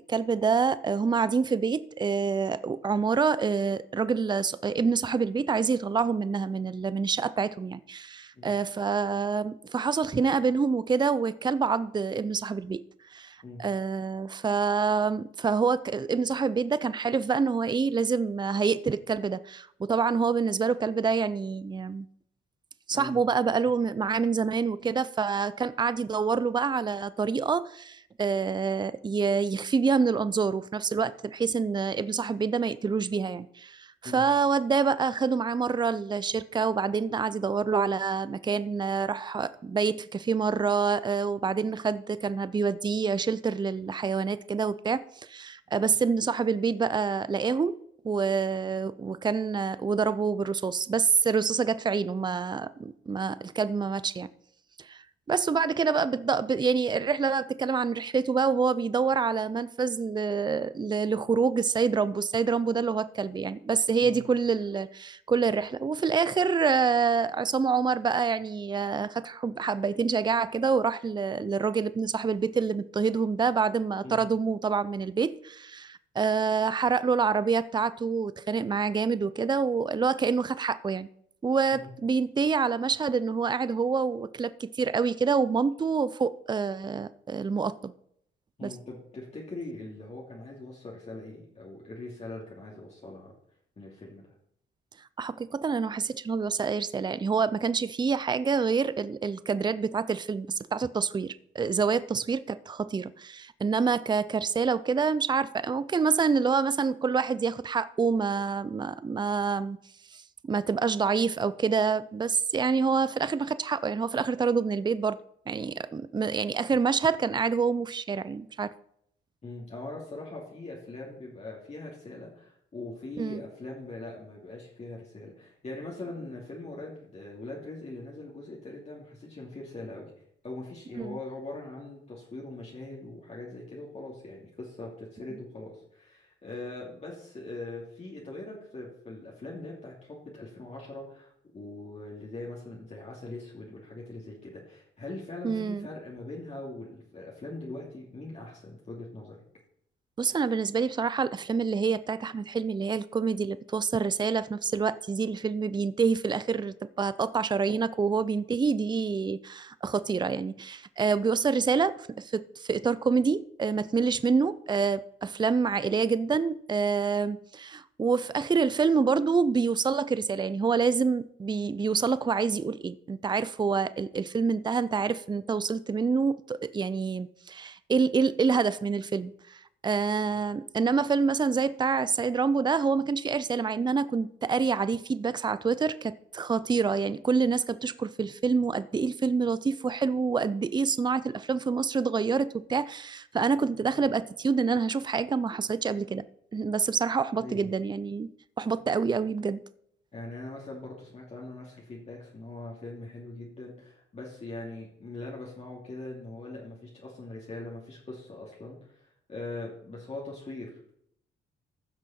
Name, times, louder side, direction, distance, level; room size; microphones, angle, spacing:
voice 1, 0.1-12.8 13.1-22.1 22.9-47.8 48.0-54.3 54.8-55.0 55.3-81.1 81.4-87.9 88.6-88.7 95.2-109.8 110.1-115.2 115.5-118.7 123.2-123.4 131.0-131.2 145.4-145.9 150.2-196.3 196.5-198.3 198.6-199.6, right 5 dB, 20° right, 0.5 m, -27 dB
voice 2, 88.6-93.3 93.8-94.3 119.4-130.1 130.4-149.4 180.2-180.4 197.4-197.7 200.1-211.0, left 2 dB, 35° left, 2.7 m, -41 dB
15.0 x 6.2 x 4.4 m
cardioid pair, 90°, 20 cm